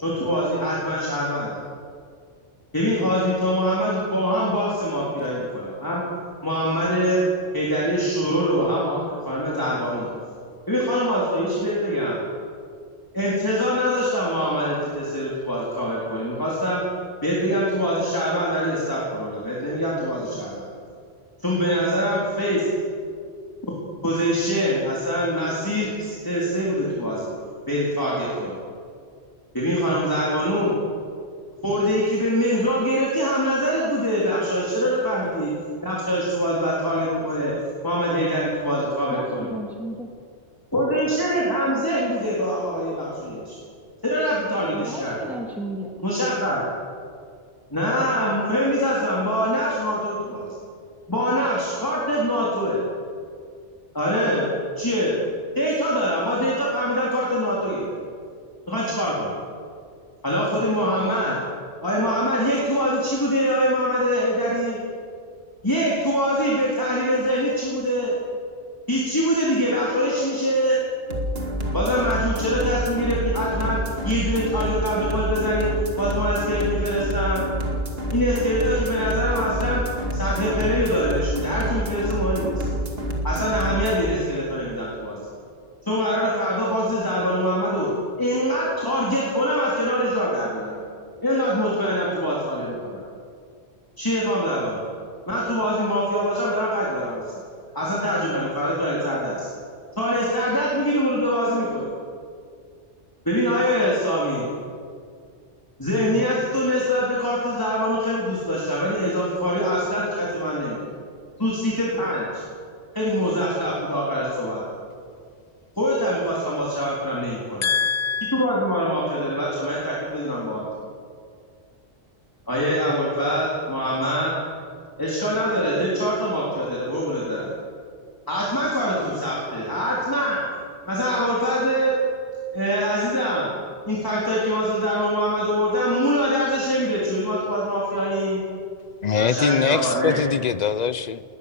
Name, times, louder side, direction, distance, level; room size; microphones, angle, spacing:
voice 1, 0.0-1.6 2.7-6.0 6.4-7.2 7.5-10.1 10.7-12.2 13.1-16.8 17.2-20.7 21.4-22.7 24.0-27.3 27.7-28.6 29.5-30.7 31.6-35.5 35.8-37.5 37.8-39.5 40.7-43.6 44.0-45.2 46.0-46.6 47.7-50.5 51.1-52.8 53.9-54.5 54.8-55.2 55.6-57.9 58.7-59.4 60.2-61.4 61.8-64.8 65.6-68.1 68.9-70.8 71.7-73.8 74.0-75.7 76.0-77.4 78.1-79.8 80.1-82.7 83.2-85.2 85.9-87.9 88.2-90.8 91.2-93.0 94.0-94.8 95.3-97.4 97.7-99.5 100.0-101.9 103.3-104.5 105.8-110.8 111.4-112.4 112.9-114.6 115.8-117.7 118.3-120.6 122.5-124.3 125.0-127.5 128.3-130.5 130.8-131.9 132.5-133.5 133.9-138.4 139.1-140.2, equal, 15° left, 3.9 m, -24 dB
voice 2, 39.1-40.1 44.7-45.9, right 1 dB, ahead, 2.2 m, -34 dB
sound 1, 71.1-84.0, equal, 55° right, 2.6 m, -27 dB
voice 3, 117.6-118.4 139.0-141.2, left 6 dB, 45° left, 0.7 m, -23 dB
20.0 x 19.0 x 7.0 m
omnidirectional pair, 1.2 m